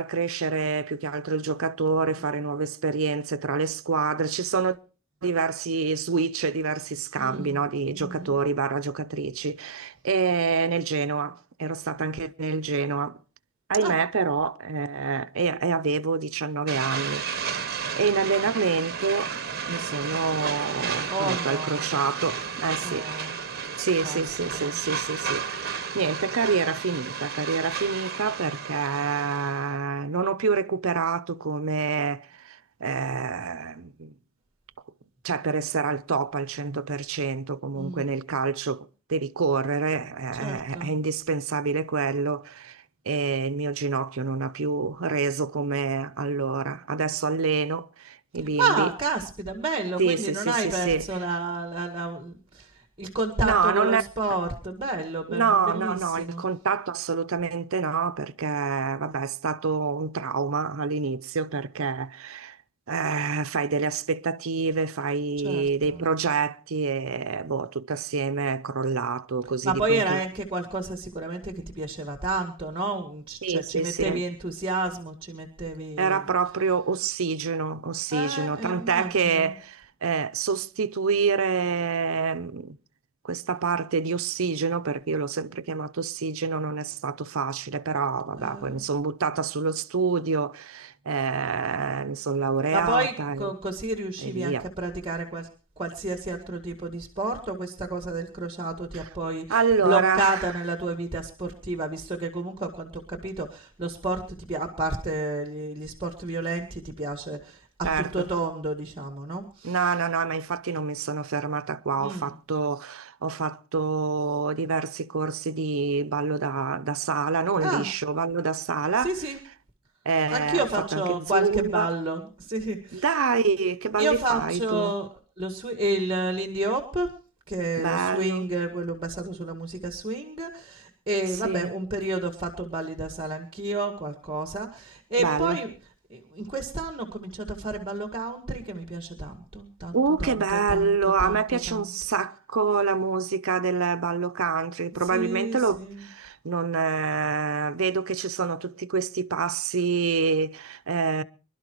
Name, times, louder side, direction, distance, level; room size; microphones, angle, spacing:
voice 1, 0.0-4.8 5.2-13.2 13.7-17.6 18.0-23.1 23.8-34.1 35.2-42.8 43.1-48.9 50.0-51.1 53.4-54.4 55.3-62.6 62.9-70.2 73.4-74.2 76.0-82.8 83.2-93.5 94.2-94.7 99.5-100.5 107.8-108.3 109.6-119.1 120.1-121.9 122.9-124.9 127.8-128.5 131.4-131.7 135.2-135.6 139.9-151.2, right 5 dB, 75° right, 0.6 m, -27 dB
voice 2, 7.2-7.6 8.0-8.3 13.8-13.9 21.0-21.9 22.8-23.4 24.0-24.2 24.5-24.8 37.8-38.1 40.4-40.9 48.6-52.7 53.0-56.4 65.4-66.0 69.6-76.2 78.1-79.5 88.4-88.8 92.7-95.5 95.8-99.6 99.8-109.8 112.0-112.3 117.6-117.9 119.0-119.4 120.3-123.0 124.0-125.1 125.4-127.1 127.5-135.7 136.1-140.9 141.2-141.8 145.1-146.0, right 2 dB, 25° right, 1.8 m, -30 dB
sound 1, 16.7-29.7, right 6 dB, 45° right, 1.1 m, -33 dB
25.0 x 12.0 x 3.1 m
head